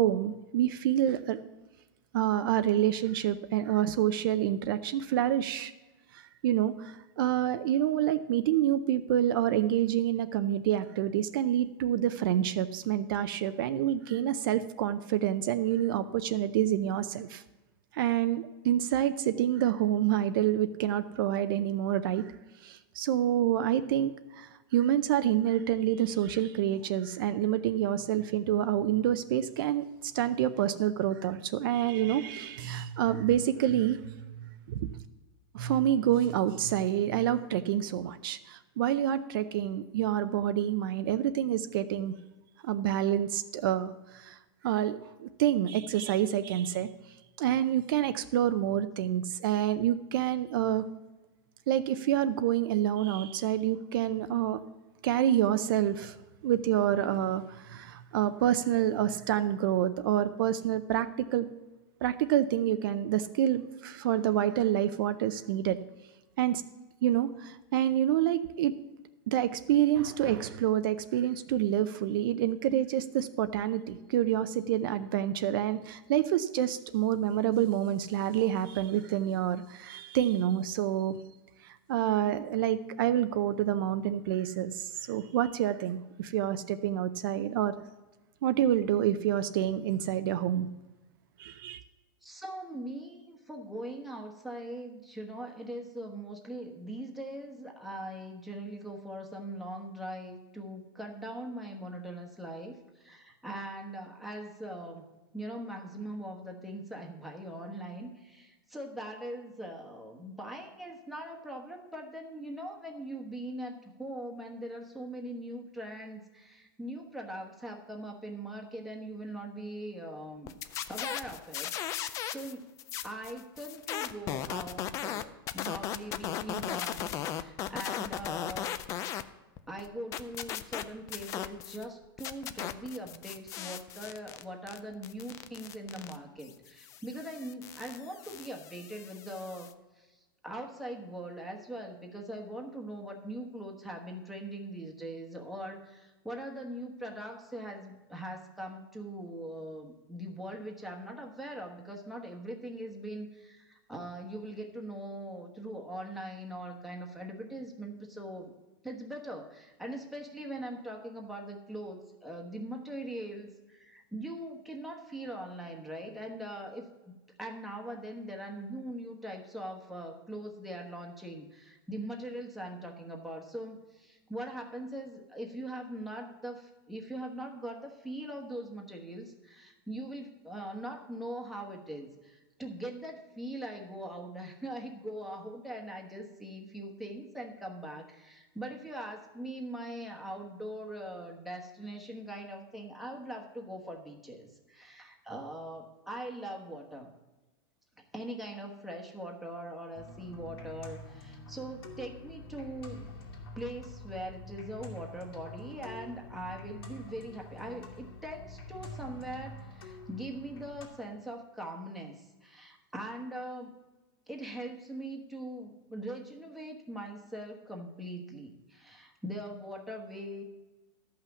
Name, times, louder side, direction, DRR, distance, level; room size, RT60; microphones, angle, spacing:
voice 1, 0.0-1.4 2.1-5.7 6.1-17.4 17.9-22.2 22.6-29.9 30.1-34.1 34.7-34.9 35.5-42.1 42.6-44.4 44.6-46.9 47.4-50.8 51.7-54.6 55.0-56.2 56.4-61.5 62.0-65.8 66.4-66.6 67.0-68.7 69.3-81.2 81.6-87.7 88.4-90.7 91.4-91.8, right 11 dB, 65° right, 11 dB, 0.5 m, -28 dB
voice 2, 92.2-105.0 105.3-120.5 120.9-122.7 123.0-128.8 129.7-139.7 140.0-158.5 158.8-166.9 167.4-197.1 198.0-203.1 203.6-213.8 214.3-220.4, right 1 dB, ahead, 0 dB, 1.2 m, -41 dB
sound 1, 120.5-122.5 122.8-129.2 129.6-131.9 132.2-139.7, left 11 dB, 25° left, 0.4 m, -37 dB
sound 2, 199.9-210.9, left 2 dB, 90° left, 2.4 m, -46 dB
12.5 x 5.7 x 7.0 m, 1.1 s
supercardioid pair, 160°, 12 cm